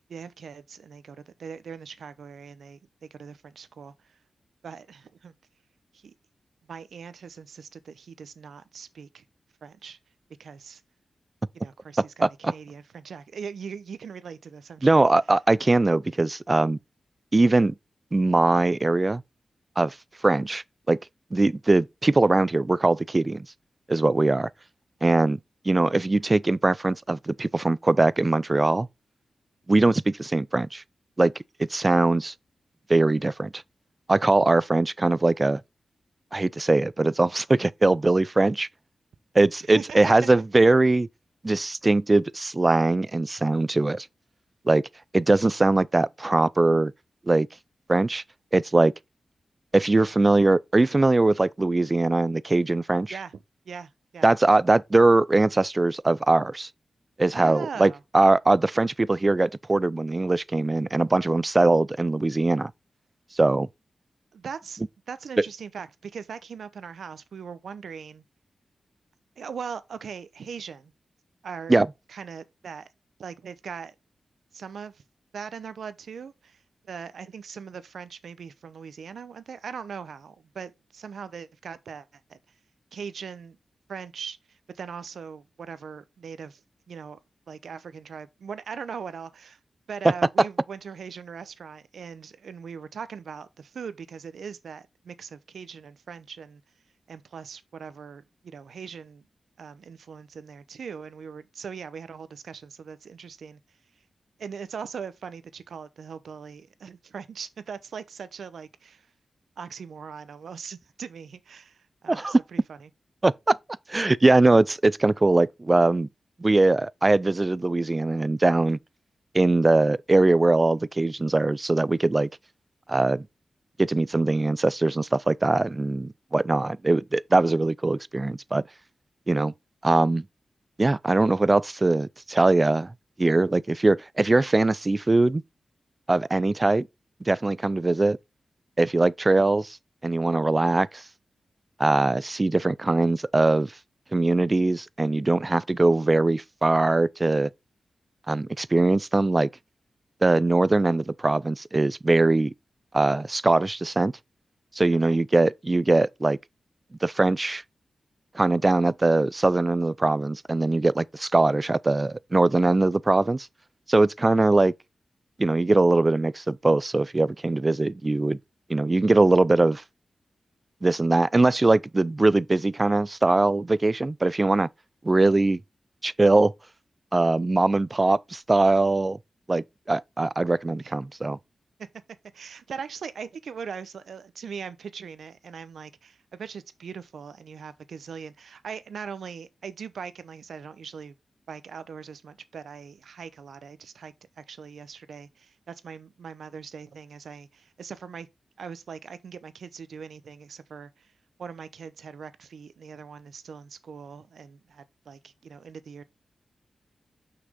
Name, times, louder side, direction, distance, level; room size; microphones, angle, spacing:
voice 1, 0.1-4.2 4.6-5.3 5.9-6.1 6.7-9.2 9.6-10.0 10.4-10.8 11.5-15.0 39.7-40.1 53.1-54.3 57.3-58.0 64.3-64.8 65.1-68.2 69.4-70.9 71.4-71.7 72.1-72.9 73.2-73.9 74.5-75.0 75.3-82.4 82.9-83.6 83.9-86.6 86.9-87.2 87.5-89.6 89.9-96.6 97.1-99.3 99.6-103.6 104.4-109.1 109.6-112.9 155.0-155.2 180.8-180.9 181.8-181.9 182.3-191.1 191.5-198.3 198.6-201.1 201.4-206.0, right 6 dB, 90° right, 0.8 m, -40 dB
voice 2, 12.2-12.5 14.8-16.8 17.3-17.7 18.1-19.2 19.8-19.9 20.2-21.0 21.3-23.5 23.9-24.5 25.0-25.4 25.7-28.9 29.7-30.8 31.2-31.3 31.6-32.3 32.9-33.6 34.1-35.6 36.3-38.7 39.3-41.1 41.4-44.1 44.7-44.8 45.1-46.9 47.3-47.5 47.9-48.2 48.5-48.9 49.7-53.1 54.2-56.7 57.2-62.7 63.4-63.7 71.7-71.9 112.1-112.4 113.2-113.6 113.9-116.1 116.4-118.8 119.3-122.3 122.9-123.3 123.8-128.6 129.3-129.5 129.8-130.2 130.8-132.9 133.2-135.4 136.1-136.9 137.3-138.2 138.8-139.8 140.0-141.0 141.8-143.7 144.1-147.5 148.3-149.5 150.2-152.5 152.9-154.1 154.8-156.4 157.0-157.6 158.3-163.5 163.9-164.7 165.4-168.4 168.7-169.8 170.8-174.7 175.0-175.6 176.0-176.5 177.1-179.2 179.5-181.4, right 2 dB, 30° right, 0.4 m, -21 dB
6.2 x 5.9 x 3.7 m
cardioid pair, 65°, 0 cm